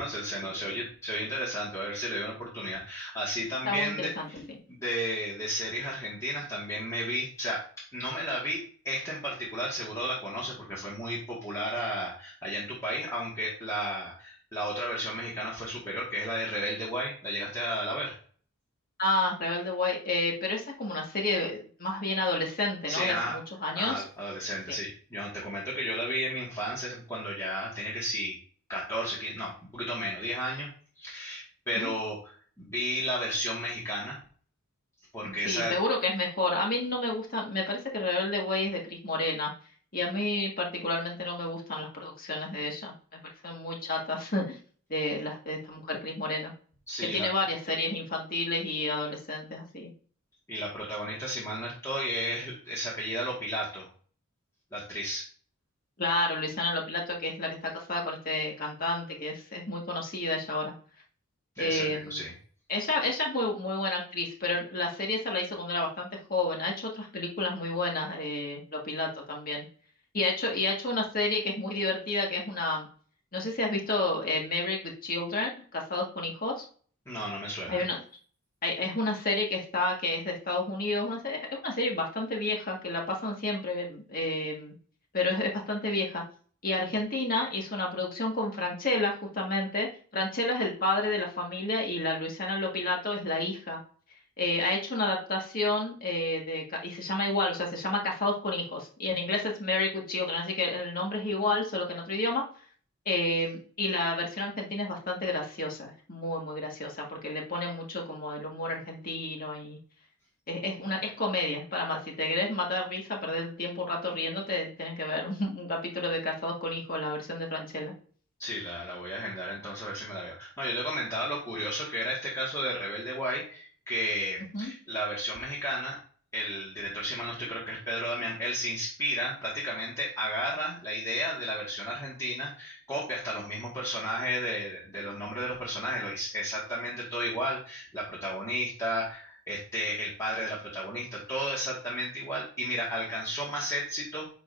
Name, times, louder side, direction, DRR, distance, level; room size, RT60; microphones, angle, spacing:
voice 1, 0.0-4.4 4.7-18.2 22.9-23.3 23.7-28.4 28.7-30.7 31.0-32.3 32.6-34.2 35.1-35.8 46.9-47.3 50.5-53.9 54.7-55.3 61.6-62.3 77.1-77.8 118.4-126.0 126.3-144.3, equal, 15° left, -5 dB, 1.8 m, -33 dB
voice 2, 3.6-4.3 19.0-24.0 31.8-31.9 35.2-39.5 39.9-44.6 44.9-46.5 47.1-49.9 56.0-60.7 61.6-62.2 62.7-69.7 70.1-72.9 73.3-76.6 77.7-78.0 78.6-84.7 85.1-86.2 86.6-93.8 94.4-102.4 103.1-109.8 110.5-117.9 124.5-124.7, left 2 dB, 40° left, 0 dB, 1.8 m, -30 dB
10.0 x 5.0 x 2.6 m, 0.43 s
head